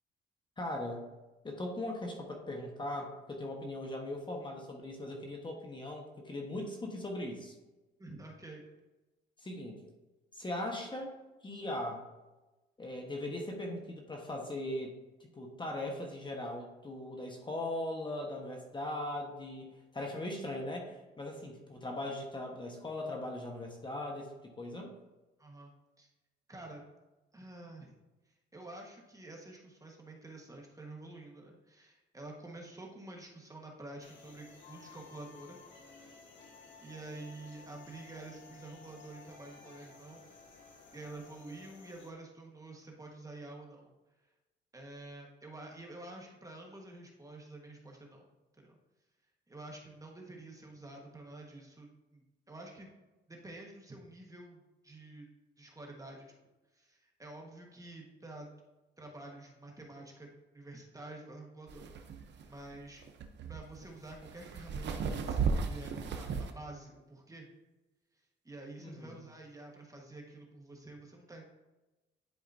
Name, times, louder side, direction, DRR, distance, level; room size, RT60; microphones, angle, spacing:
voice 1, 0.6-1.1 1.4-7.5 9.4-9.8 10.3-11.1 11.4-12.0 12.8-14.9 15.2-24.9 68.8-69.2, left 1 dB, 25° left, 1 dB, 1.2 m, -39 dB
voice 2, 8.0-8.6 25.4-25.7 26.0-26.1 26.5-26.8 27.3-27.9 28.5-35.6 36.8-40.3 40.9-43.9 44.7-48.2 48.5-48.8 49.5-52.9 53.3-55.3 55.6-56.3 56.7-58.5 59.0-61.9 62.5-63.0 63.5-67.5 68.4-71.4, right 2 dB, 15° right, 0 dB, 1.4 m, -49 dB
sound 1, 34.0-42.1, left 5 dB, 70° left, 1.4 m, -55 dB
sound 2, 61.7-66.5, right 5 dB, 60° right, 0.8 m, -35 dB
10.5 x 4.8 x 2.7 m, 1.1 s
cardioid pair, 90°, 20 cm